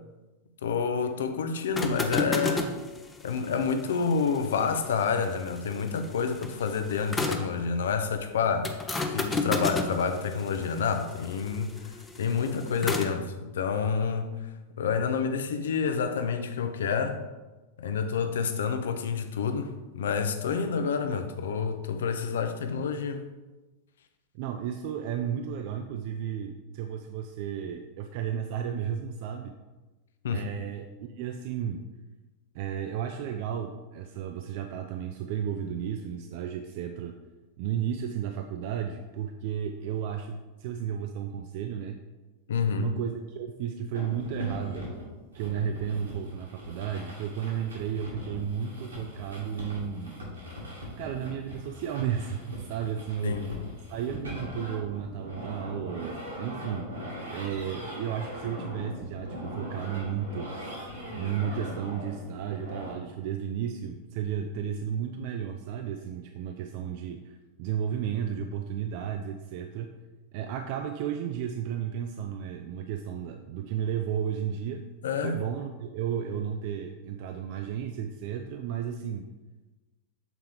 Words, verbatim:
Tô, tô curtindo, mas é, é, é muito vasta a área, né, meu? Tem muita coisa pra tu fazer dentro de tecnologia. Não é só tipo, ah, tu trabalha, trabalha com tecnologia. Não, tem, tem muita coisa dentro. Então, eu ainda não me decidi exatamente o que eu quero. Ainda tô testando um pouquinho de tudo. Mas tô indo agora, meu. Tô, tô por esses lados de tecnologia. Não, isso é muito legal, inclusive, se eu fosse você, eu ficaria nessa área mesmo, sabe? É, e assim, é, eu acho legal essa, você já tá também super envolvido nisso, no estágio, etcétera, no início assim da faculdade, porque eu acho, se eu, assim, eu vou dar um conselho, né? Uma Uhum. coisa que eu fiz que foi muito errada, que eu me arrependo um pouco na faculdade, foi quando eu entrei, eu fiquei muito focado em, cara, na minha vida social mesmo, sabe? Assim, eu Sim. saía com uma turma, uma tal tal, enfim. É, eu acho que se eu tivesse já, tipo, focado muito numa questão de estágio, trabalho, tipo, desde o início, seria, teria sido muito melhor, sabe? Assim, tipo, uma questão de desenvolvimento, de oportunidades, etcétera. É, acaba que hoje em dia, assim, para mim, pensando, né, numa questão da- do que me levou hoje em dia, foi É, bom eu, eu não ter entrado numa agência, etcétera. Mas, assim,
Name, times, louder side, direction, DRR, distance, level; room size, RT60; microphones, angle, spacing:
voice 1, 0.6-2.7 3.2-8.7 9.1-14.3 14.8-17.2 17.8-23.2 30.2-30.4 42.5-42.9 53.2-53.5 75.0-75.4, left 6 dB, 60° left, 8 dB, 0.6 m, -28 dB
sound 1, 1.6-7.6 8.6-13.2, left 2 dB, 10° left, 0.6 m, -33 dB
voice 2, 24.3-29.6 30.3-31.9 32.5-37.2 37.6-42.0 42.7-45.0 45.3-50.2 51.0-53.4 53.9-56.9 57.3-60.5 61.1-70.0 70.3-74.8 75.2-79.3, right 8 dB, 50° right, 5 dB, 0.4 m, -33 dB
sound 2, 43.9-62.9, equal, 75° right, 2.2 m, -40 dB
6.9 x 4.3 x 3.8 m, 1.2 s
figure-of-eight pair, 90°, 0 cm